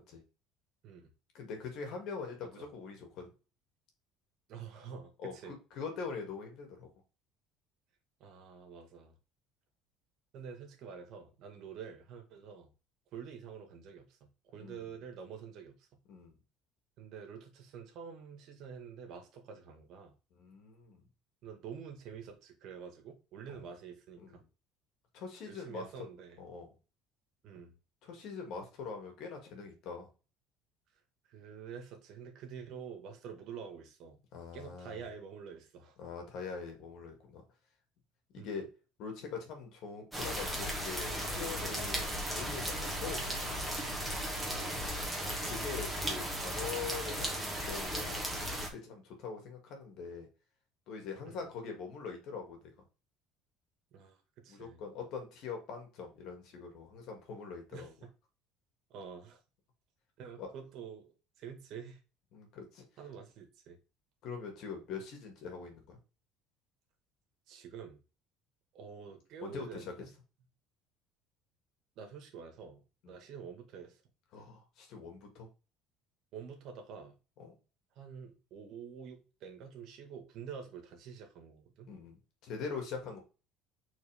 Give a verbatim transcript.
맞지? 음. 근데 그 중에 한 명은 일단 무조건 운이 좋거든. 어, 어, 그치. 그, 그것 때문에 너무 힘들더라고. 아, 맞아. 근데 솔직히 말해서 나는 롤을 하면서 골드 이상으로 간 적이 없어. 음, 골드를 넘어선 적이 없어. 음, 근데 롤토체스는 처음 시즌 했는데 마스터까지 간 거야. 음, 나 너무 재밌었지. 그래가지고 올리는 어, 맛이 있으니까 음. 첫 시즌 열심히 마스터, 했었는데, 어, 음, 첫 시즌 마스터로 하면 꽤나 재능 있다. 그랬었지. 근데 그 뒤로 마스터를 못 올라가고 있어. 계속 아, 다이아에 머물러 있어. 아, 다이아에 머물러 있구나. 음, 이게 롤체가 참 좋은 거가 이게 티어전이 올리는 맛있고 그게 그 방어력 그런 거 그게 참 좋다고 생각하는데 또 이제 항상 음, 거기에 머물러 있더라고 내가. 아, 그치. 무조건 어떤 티어 빵점 이런 식으로 항상 머물러 있더라고. 어, 근데 막, 그것도 재밌지. 음, 그렇지. 하는 맛이 있지. 그러면 지금 몇 시즌째 하고 있는 거야? 지금, 어, 꽤 언제부터 오래됐는데? 시작했어? 나 솔직히 말해서, 나 음. 시즌 일부터 했어. 어, 시즌 일부터? 일부터 하다가, 어, 한 오, 육 대인가 좀 쉬고, 군대 가서 그걸 다시 시작한 거거든? 음, 제대로 시작한 거.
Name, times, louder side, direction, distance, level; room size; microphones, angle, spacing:
voice 1, 1.3-3.3 5.2-6.9 14.6-14.8 16.1-16.4 20.4-21.0 23.5-23.7 24.2-24.4 25.1-25.9 26.4-26.7 28.0-30.1 34.3-35.1 36.0-37.4 38.3-38.7 39.0-43.7 45.2-48.3 48.7-50.3 50.9-52.7 54.5-57.9 60.4-60.5 62.3-62.8 64.2-66.0 69.4-70.1 73.0-73.1 74.3-75.5 77.4-77.5 81.9-83.2, left 5 dB, 60° left, 2.5 m, -43 dB
voice 2, 4.5-5.5 8.2-9.1 10.3-12.7 13.1-15.9 17.0-20.1 21.4-24.4 25.5-26.4 27.4-27.8 31.2-34.2 34.5-36.0 38.4-38.6 42.9-43.2 44.5-44.9 51.3-51.5 53.9-54.8 57.7-57.9 58.9-59.4 60.2-61.1 61.4-62.0 63.0-63.8 67.5-68.0 68.7-70.1 72.0-72.8 73.1-74.0 76.3-77.1 78.0-81.9, right 7 dB, 55° right, 1.9 m, -48 dB
sound 1, 40.1-48.7, equal, 5° right, 1.9 m, -36 dB
6.5 x 4.4 x 3.6 m
cardioid pair, 145°, 0 cm